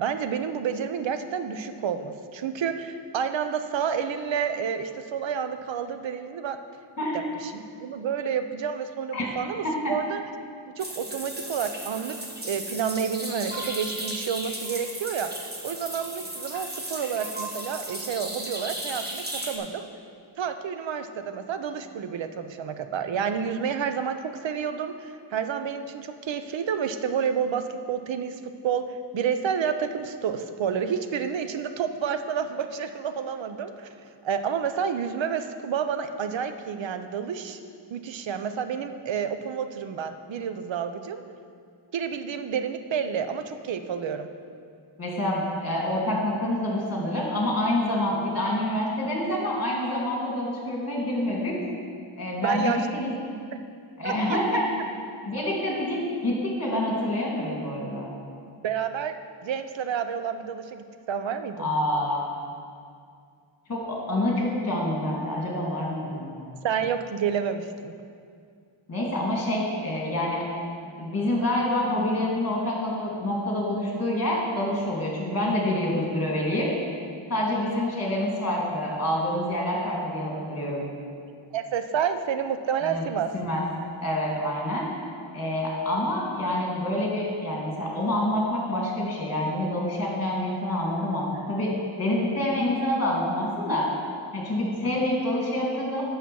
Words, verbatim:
Bence benim bu becerimin gerçekten düşük olması. Çünkü aynı anda sağ elinle e, işte sol ayağını kaldır denildiğinde ben bir dakika şimdi bunu böyle yapacağım ve sonra bu falan, ama sporda çok otomatik olarak anlık e, planlayabildiğim harekete geçtiğim bir şey olması gerekiyor ya. O yüzden ben bunu hiçbir zaman spor olarak mesela e, şey hobi olarak hayatımda sokamadım. Ta ki üniversitede mesela dalış kulübüyle tanışana kadar. Yani yüzmeyi her zaman çok seviyordum. Her zaman benim için çok keyifliydi ama işte voleybol, basketbol, tenis, futbol, bireysel veya takım sporları hiçbirinde içimde top varsa ben başarılı olamadım. Ee, ama mesela yüzme ve scuba bana acayip iyi geldi. Dalış müthiş yani. Mesela benim e, open water'ım ben. Bir yıldız dalgıcım. Girebildiğim derinlik belli ama çok keyif alıyorum. Mesela yani ortak noktamız da bu sanırım ama aynı zamanda biz aynı üniversitedeniz ama aynı zamanda dalış kulübüne girmedik. Ee, ben yaşlıyım. Birlikte peki gittik mi? Ben hatırlayamıyorum bu arada. Beraber, James'le beraber olan bir dalışa gittik. Sen var mıydın? Aa, çok anı çok canlı bende. Acaba var mıydı? Sen yoktun, gelememiştin. Neyse ama şey e, yani bizim galiba hobilerin ortak noktada buluştuğu yer dalış oluyor. Çünkü ben de bir yıldız büroveliyim. Sadece bizim şeylerimiz farklı. Aldığımız yerler farklı diye hatırlıyorum. S S I senin muhtemelen evet, Sivas. Sivas. Evet, aynen. Ee, ama yani böyle bir, yani mesela onu anlatmak başka bir şey. Yani böyle dalış yapmayan bir insana anlatamam. Tabii denizde ve insana da anlatamazsın da. Yani çünkü sevmeyip dalışı yaptığında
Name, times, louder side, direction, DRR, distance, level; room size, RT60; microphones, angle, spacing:
voice 1, 0.0-6.6 7.4-10.2 10.8-12.2 12.4-19.9 20.4-33.9 34.2-37.6 37.9-41.2 41.9-44.3 52.4-53.1 53.5-53.6 54.0-54.4 58.6-59.1 59.4-61.7 66.6-67.9 81.5-83.3, right 7 dB, 65° right, 9 dB, 0.7 m, -29 dB
voice 2, 9.6-9.9 45.0-51.5 52.2-53.1 54.0-54.6 55.3-58.1 61.6-62.3 63.7-66.5 68.9-70.4 71.0-76.7 77.3-80.9 82.8-83.0 83.3-83.6 84.0-84.8 85.3-91.7 92.0-93.8 94.3-96.0, left 1 dB, 30° left, -3 dB, 2.2 m, -27 dB
sound 1, 10.8-19.6, right 1 dB, 20° right, 1.3 m, -35 dB
8.6 x 5.9 x 6.9 m, 2.3 s
wide cardioid pair, 115°, 48 cm